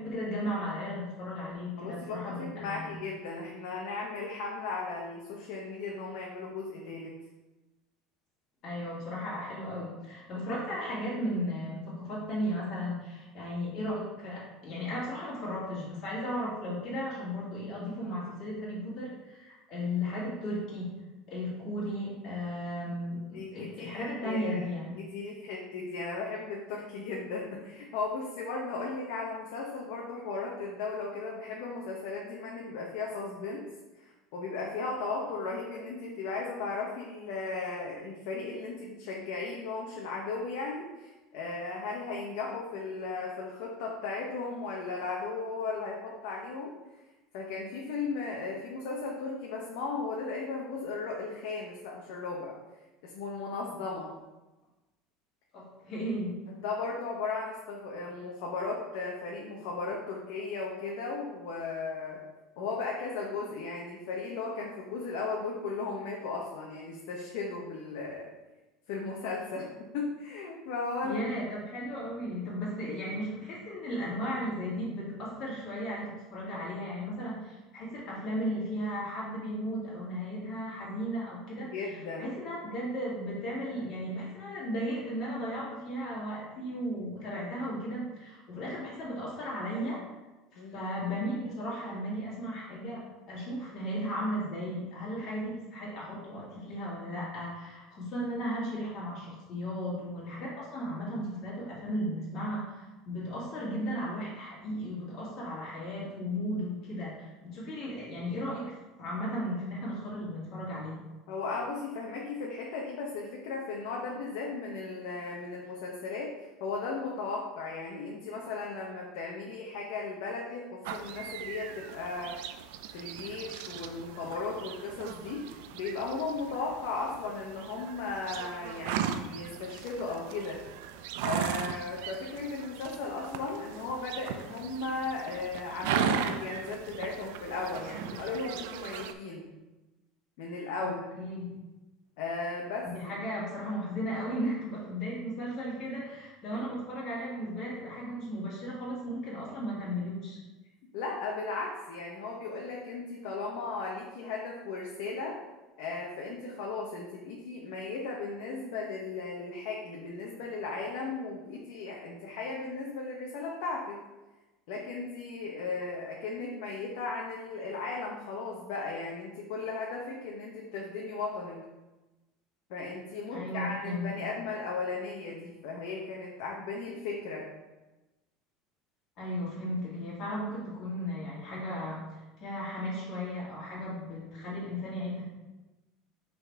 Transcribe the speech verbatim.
كده اتجمع مع العيله نتفرج عليه كده بصي بصراحه بتبقى متعه. معاكي جدا، احنا نعمل حملة على السوشيال ميديا ان هم يعملوا جزء تالت. ايوه بصراحه حلو قوي. طب اتفرجت على حاجات من من ثقافات تانية مثلا؟ يعني ايه رايك؟ يعني انا بصراحه ما اتفرجتش، بس عايزه اعرف لو كده عشان برضو ايه اضيفه مع سلسله هاري بوتر. الحاجات التركي، الكوري، آم، دي الحاجات جيتيلي التانية دي يعني. جيتيلي في حتتي، انا بحب التركي جدا. هو بصي برضه اقول لك على مسلسل برضه حوارات الدولة وكده، بحب المسلسلات دي من بيبقى فيها ساسبنس وبيبقى فيها توتر رهيب، ان انت بتبقى عايزة تعرفي ال- الفريق اللي انت بتشجعيه اللي هو مش العدو يعني، آه، هل هينجحوا في ال- في الخطة بتاعتهم ولا العدو هو اللي هيحط عليهم. فكان في فيلم آه، في مسلسل تركي بسمعه، هو ده تقريبا الجزء الر- الخامس لا مش الرابع، اسمه المنظمة. اوكي. ده برضو عبارة عن استخ... مخابرات، فريق مخابرات تركية وكده و... وهو بقى كذا جزء يعني، الفريق اللي هو كان في الجزء الأول دول كلهم ماتوا أصلا يعني، استشهدوا في ال... في المسلسل. فهو ال... ياه، طب حلو قوي. طب بس يعني مش بتحس ان الانواع اللي زي دي بتأثر شوية عليكي تتفرجي عليها؟ يعني مثلا بحس الافلام اللي فيها حد بيموت او نهايتها حزينة او كده، جدا. بحس انها بجد بتعمل، يعني بحس ان انا اتضايقت ان انا ضيعت فيها وقتي وتابعتها وكده، وفي الاخر بحسها بتأثر عليا. مم. فبميل بصراحة لما اجي اسمع حاجة اشوف نهايتها عاملة ازاي، هل الحاجة دي تستحق احط وقتي فيها ولا لا. خصوصا ان انا همشي رحلة مع الشخصيات، والحاجات اصلا عامة المسلسلات والافلام اللي بنسمعها بتأثر جدا على الواحد حقيقي، وبتأثر على حياته وموده وكده. بتشوفي ال- يعني ايه رأيك في عامة في ان احنا نختار اللي بنتفرج عليه؟ هو انا بصي فهماكي في الحتة دي، بس الفكرة في النوع ده بالذات من ال- من المسلسلات، هو ده المتوقع يعني. انت مثلا لما بتعملي حاجة لبلدك، خصوصا الناس اللي هي بتبقى في الجيش والمخابرات والقصص دي، بيبقى هو متوقع اصلا ان هم يعني يستشهدوا او كده. آه، ففكرة المسلسل اصلا ان هو بدأ ان هم آه، عملوا الجنازات بتاعتهم في الاول، يعني قالوا لهم انتوا ميتين من الاول. اوكي. آه بس. دي حاجة بصراحة محزنة قوي انها تبقى في بداية مسلسل كده. لو انا بتفرج عليها بالنسبة لي تبقى حاجة مش مبشرة خالص، وممكن اصلا ما كملوش. لا بالعكس، يعني هو بيقولك انت طالما ليكي هدف ورسالة، آه فانت خلاص انت بقيتي ميتة بالنسبة لل... للحاج بالنسبة للعالم، وبقيتي انت حية بالنسبة للرسالة بتاعتك. لكن انت آه اكنك ميتة عن ال- العالم خلاص بقى، يعني انت كل هدفك ان انت بتخدمي وطنك، فانت متي ايوه عن فهمت. البني ادمة الاولانية دي، فهي كانت عجباني الفكرة. ايوه فهمتك، هي فعلا ممكن تكون يعني حاجة فيها حماس شوية، او حاجة بتخلي الانسان يعيد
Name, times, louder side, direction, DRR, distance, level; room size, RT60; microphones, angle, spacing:
voice 1, 0.0-3.0 8.6-20.9 21.3-25.0 55.5-56.3 71.0-90.0 90.5-111.0 140.8-141.6 142.9-150.4 173.3-174.1 179.2-185.2, equal, 35° left, -6 dB, 2.1 m, -35 dB
voice 2, 1.8-7.1 23.3-24.6 24.9-33.7 34.0-46.7 47.3-52.6 53.0-54.1 56.6-62.2 62.6-68.3 68.9-71.3 81.7-82.3 90.6-90.8 111.3-122.4 122.9-130.6 131.2-139.5 140.4-141.1 142.2-142.9 150.9-155.3 155.8-164.0 164.7-171.6 172.7-177.5, left 4 dB, 65° left, -1 dB, 0.9 m, -36 dB
sound 1, 120.8-139.1, right 8 dB, 70° right, 0.4 m, -37 dB
5.7 x 3.9 x 4.7 m, 1.1 s
cardioid pair, 175°, 0 cm